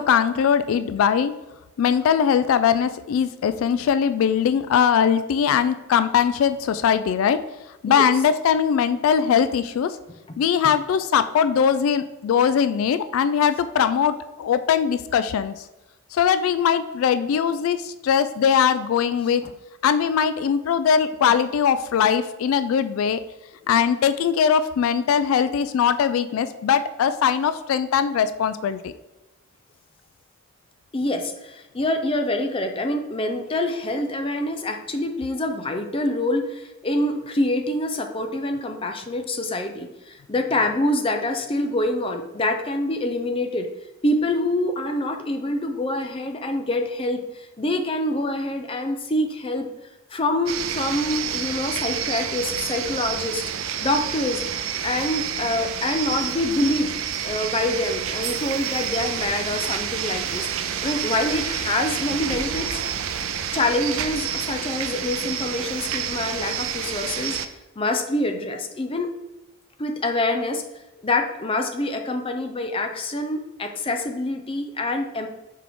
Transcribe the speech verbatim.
conclude it by mental health awareness is essentially building a healthy and compassionate society, right? By yes. understanding mental health issues, we have to support those in those in need, and we have to promote open discussions so that we might reduce the stress they are going with, and we might improve their quality of life in a good way. And taking care of mental health is not a weakness but a sign of strength and responsibility. Yes, you're you're very correct. I mean, mental health awareness actually plays a vital role in creating a supportive and compassionate society. The taboos that are still going on, that can be eliminated. People who are not able to go ahead and get help, they can go ahead and seek help from from you know psychiatrists, psychologists, doctors, and uh, and not be bullied uh, by them and told that they are mad or something like this. Well, while it has many benefits, challenges such as misinformation, stigma, and lack of resources must be addressed. Even with awareness, that must be accompanied by action, accessibility, and em-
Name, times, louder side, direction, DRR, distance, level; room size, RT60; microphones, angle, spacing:
voice 1, 0.0-1.3 1.8-7.4 7.7-10.0 10.4-15.7 16.1-19.4 19.8-23.2 23.7-28.9, left 7 dB, 80° left, 12 dB, 0.3 m, -21 dB
voice 2, 30.9-43.7 44.0-49.7 50.1-53.4 53.8-54.4 54.8-56.9 57.2-60.5 60.8-62.8 63.1-63.2 63.5-67.4 67.8-69.1 69.8-70.6 71.0-75.3, left 1 dB, 25° left, 6 dB, 0.5 m, -26 dB
sound 1, 50.5-67.5, right 9 dB, 80° right, 0.4 m, -29 dB
6.0 x 4.6 x 3.5 m, 1.0 s
head